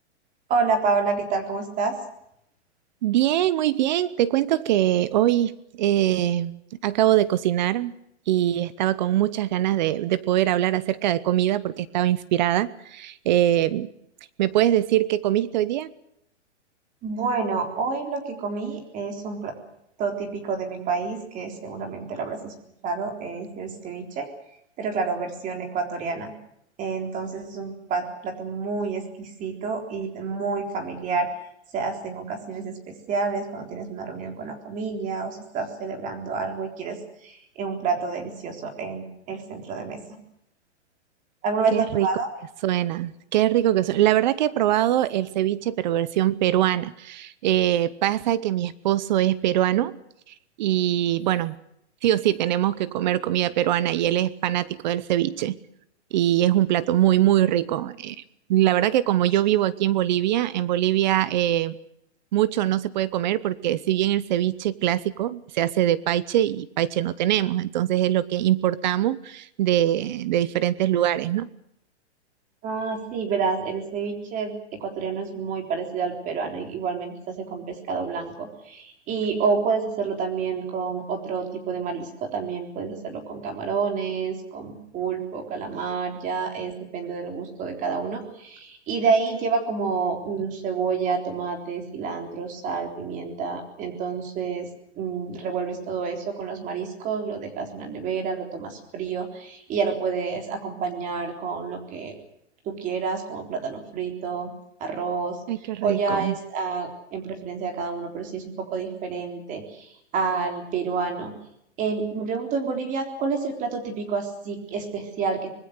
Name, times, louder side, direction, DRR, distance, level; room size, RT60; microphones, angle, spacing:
voice 1, 0.5-2.0 17.0-19.6 20.0-22.5 22.8-24.3 24.8-26.3 26.8-31.3 31.7-40.0 41.4-42.3 72.6-94.7 95.0-102.1 102.7-104.5 104.8-105.4 105.8-111.3 111.8-115.5, right 5 dB, 20° right, 4 dB, 3.8 m, -29 dB
voice 2, 3.0-6.6 6.8-7.9 8.3-13.9 14.4-15.9 41.7-42.1 42.6-50.0 50.6-51.5 52.0-55.6 56.1-58.2 58.5-61.8 62.3-71.5 105.5-106.3, right 13 dB, 40° right, 18 dB, 0.8 m, -22 dB
25.0 x 20.5 x 6.6 m, 0.77 s
hypercardioid pair, 155°, 35 cm